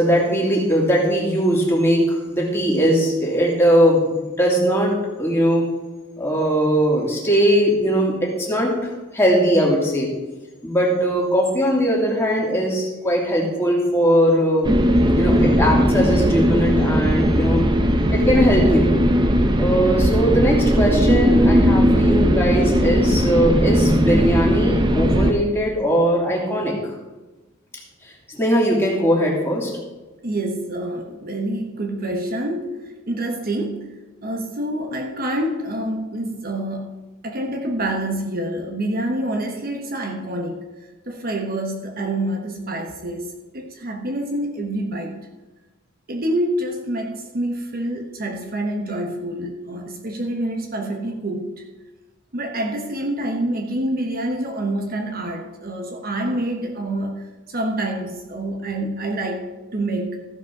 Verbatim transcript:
that we le- that we use to make the tea is it uh, does not you know uh, stay you know it's not healthy, I would say. But uh, coffee on the other hand is quite helpful for uh, you know it acts as a stimulant, and you know it can help you. Uh, so the next question I have for you guys is uh, is biryani overrated or iconic? Sneha, you can go ahead first. Yes, uh, very good question. Interesting. Uh, so I can't. Um, means, uh, I can take a balance here. Biryani, honestly, it's iconic. The flavors, the aroma, the spices. It's happiness in every bite. Eating it just makes me feel satisfied and joyful, uh, especially when it's perfectly cooked. But at the same time, making biryani is almost an art. Uh, so I made uh, sometimes, uh, and I like to make.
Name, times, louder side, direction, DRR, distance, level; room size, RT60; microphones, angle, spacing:
voice 1, 0.0-5.6 6.2-10.1 10.6-14.7 15.1-17.7 18.1-18.9 19.6-26.7 28.0-29.7, equal, 10° left, -3 dB, 2.6 m, -20 dB
sound 1, 14.6-25.3, equal, 20° right, 0.7 m, -18 dB
voice 2, 30.2-37.0 37.2-45.3 46.1-51.7 52.3-60.2, right 1 dB, 45° right, 2 dB, 1.1 m, -27 dB
14.5 x 5.2 x 5.9 m, 1.1 s
head